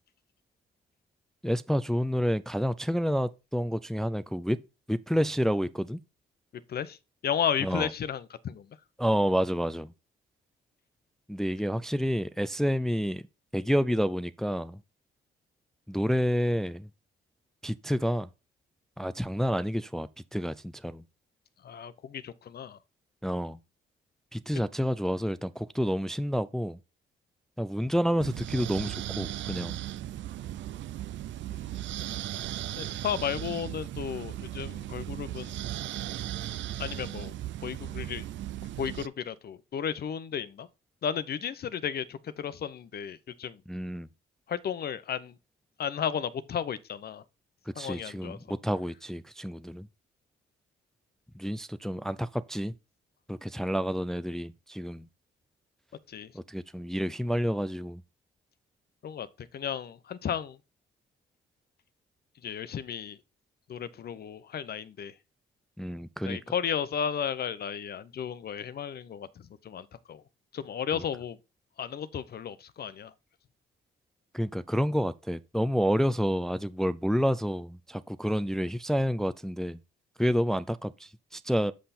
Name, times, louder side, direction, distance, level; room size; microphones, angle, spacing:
voice 1, 1.4-4.6 4.9-6.0 7.6-7.9 9.0-9.9 11.3-13.3 13.5-14.8 15.9-16.9 17.6-18.3 19.0-21.0 23.2-23.6 24.3-26.8 27.6-29.8 43.7-44.1 47.8-49.9 51.3-52.7 53.3-55.1 56.3-58.0 65.8-66.4 70.9-71.0 74.3-79.8 80.2-81.7, equal, ahead, 0.4 m, -29 dB
voice 2, 7.2-8.7 21.6-22.8 24.5-24.6 31.5-31.8 32.8-35.6 36.8-37.3 37.6-38.2 38.8-40.7 41.0-43.6 44.5-45.4 45.8-47.2 47.8-48.4 56.1-56.3 59.0-60.6 62.4-63.2 63.7-65.1 66.2-69.3 69.6-70.2 70.5-71.4 71.8-73.1, left 8 dB, 55° left, 0.8 m, -34 dB
sound 1, 28.2-39.1, right 13 dB, 70° right, 0.5 m, -37 dB
7.4 x 5.7 x 4.2 m
cardioid pair, 90°, 20 cm